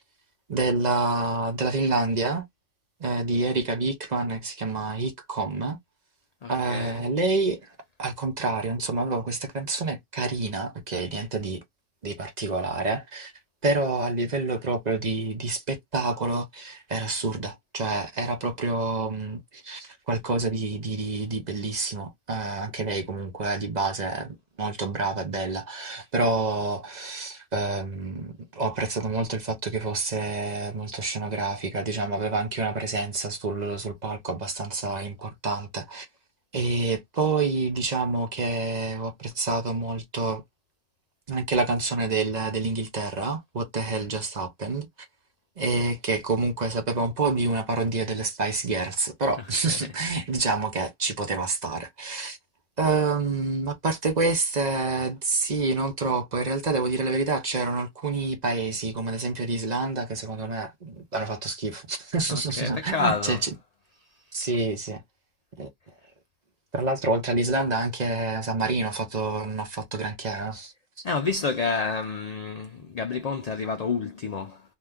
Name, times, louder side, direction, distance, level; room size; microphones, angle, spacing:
voice 1, 0.5-2.4 3.0-5.8 6.5-7.7 8.0-11.6 12.0-13.3 13.6-36.1 36.5-40.4 41.3-44.9 45.6-52.4 52.8-63.5 64.3-65.0 65.6-65.7 66.7-70.7, right 3 dB, 40° right, 0.7 m, -28 dB
voice 2, 6.4-7.0 49.4-49.9 62.3-63.4 71.0-74.6, left 4 dB, 80° left, 0.3 m, -29 dB
2.9 x 2.3 x 3.4 m
omnidirectional pair, 1.3 m